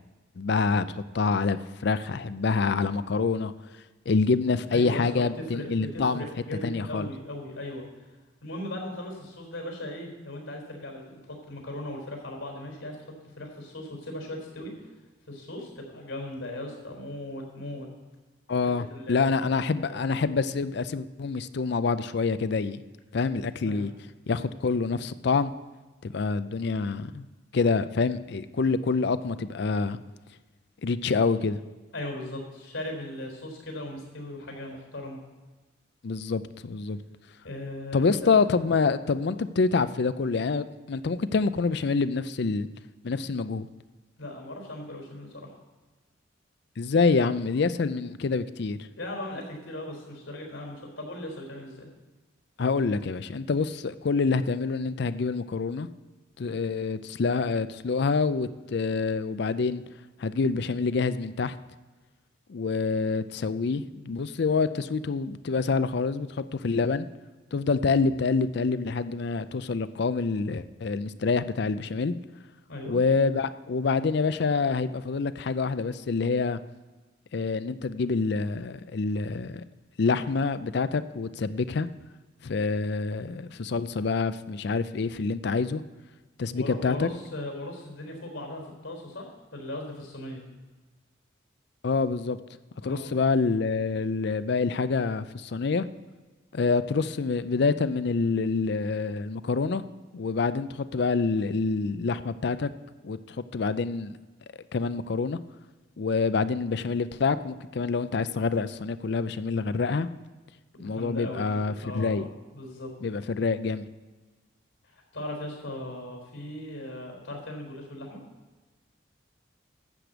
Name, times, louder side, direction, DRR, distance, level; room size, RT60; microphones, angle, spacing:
voice 1, 0.4-3.5 4.1-6.3 6.6-7.1 18.5-22.8 23.1-23.9 24.3-25.5 26.0-27.3 27.5-30.0 30.8-31.6 36.0-37.0 37.9-42.7 43.0-43.7 46.8-48.9 52.6-55.9 56.4-59.8 60.2-61.6 62.5-67.1 67.5-72.1 72.9-76.6 77.3-79.6 80.0-81.9 82.4-85.8 86.4-87.1 91.8-92.4 92.8-95.9 96.5-99.8 100.1-102.7 103.0-104.2 104.7-105.4 106.0-110.1 110.8-112.3 113.0-113.9, left 4 dB, 60° left, 13 dB, 0.5 m, -26 dB
voice 2, 4.7-5.1 5.4-8.1 8.4-14.9 15.3-17.9 18.9-19.3 19.9-20.0 23.6-23.9 31.9-35.2 37.4-38.3 44.2-45.6 49.0-51.9 72.7-73.0 86.5-90.4 92.8-93.2 110.8-112.9 114.8-118.2, left 1 dB, 85° left, 2 dB, 3.8 m, -38 dB
12.0 x 5.1 x 8.1 m, 1.3 s
head